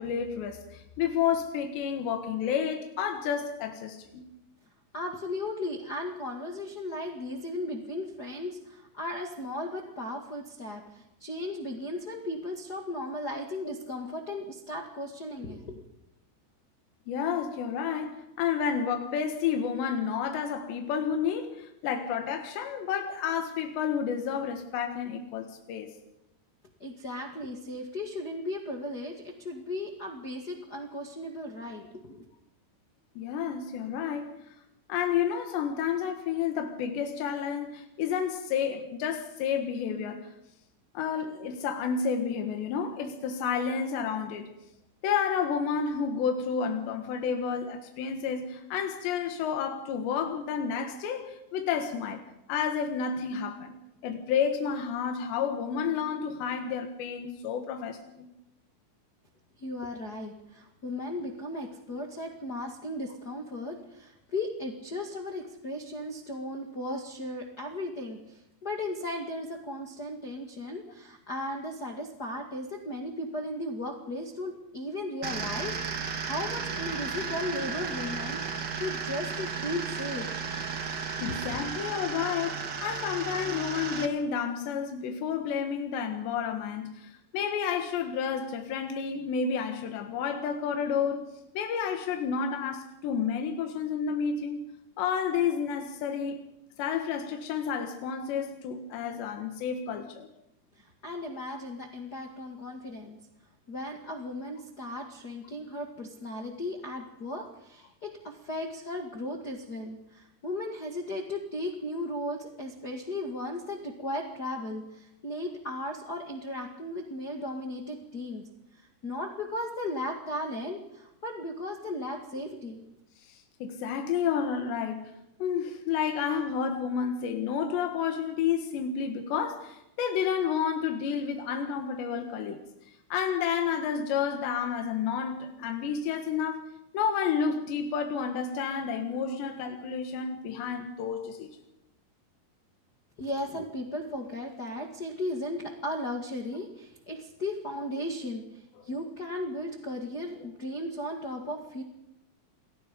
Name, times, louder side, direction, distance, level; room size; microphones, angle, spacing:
voice 1, 0.0-4.3 17.1-25.9 33.2-34.3 34.9-40.3 41.0-44.5 45.0-52.2 52.5-53.8 54.0-58.3 80.9-94.7 95.0-96.5 96.8-100.3 123.2-125.1 125.4-132.6 133.1-136.7 136.9-141.5, left 7 dB, 85° left, 3.9 m, -30 dB
voice 2, 4.9-15.8 26.8-32.2 59.6-80.3 100.8-103.2 103.7-118.4 118.7-122.9 143.2-151.8, left 1 dB, 35° left, 1.6 m, -36 dB
sound 1, 75.2-84.1, right 5 dB, 70° right, 0.9 m, -34 dB
28.5 x 22.0 x 5.3 m
omnidirectional pair, 4.9 m